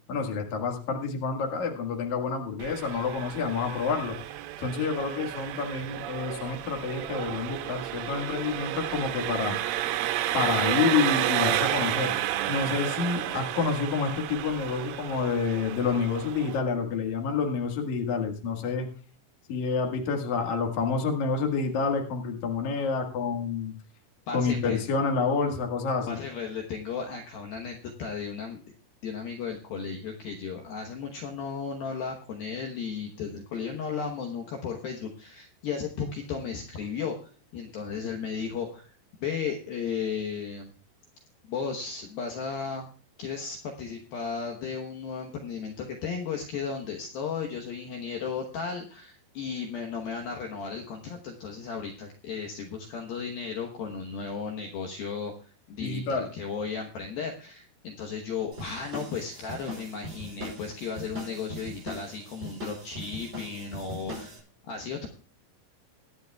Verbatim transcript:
Bueno, si le está pas- participando acá, de pronto tenga buena hamburguesa, no lo conocía, vamos a probarlo. Entonces yo creo que son también, eh, son estrategias que deberían buscar ciertos emprendimientos como que para, para ir y, y darse a conocer. No sé si has conocido como este tipo de negocios, como de, de los negocios digitales, a lo que le llaman los negocios digitales. No sé si has visto eso, o sea, a los famosos negocios digitales con criptomonedas, con, con Parce, pues, inversión en la bolsa, cosas así. parce, pues le tengo acá una anécdota de, una, de un amigo del colegio que yo hace mucho no, no hablaba con él y desde el colegio no hablábamos nunca por Facebook y hace poquito me escribió y entonces él me dijo, ve, eh, vos vas a, ¿quieres participar de un nuevo emprendimiento que tengo? Es que donde estoy, yo soy ingeniero tal y me- no me van a renovar el contrato, entonces ahorita eh, estoy buscando dinero con un nuevo negocio digital Digital. que voy a emprender. Entonces yo, ah, no, pues claro, me imaginé pues que iba a ser un negocio digital así como un dropshipping o así otro.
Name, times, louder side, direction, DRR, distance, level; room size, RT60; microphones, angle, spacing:
voice 1, 0.1-4.2 4.6-9.6 10.3-12.1 12.5-18.9 19.5-23.7 24.3-26.2 55.8-56.3, left 5 dB, 60° left, 2 dB, 2.0 m, -28 dB
Engine, 2.6-16.6, right 13 dB, 80° right, 3.1 m, -31 dB
voice 2, 24.3-24.8 26.1-28.6 29.0-38.9 39.2-40.7 41.5-42.9 43.2-55.3 55.7-64.4 64.7-65.1, left 6 dB, 80° left, 2 dB, 2.1 m, -35 dB
surf-loud-loop, 58.5-64.4, equal, 15° right, 7.6 m, -41 dB
24.5 x 10.0 x 2.3 m, 0.40 s
omnidirectional pair, 5.9 m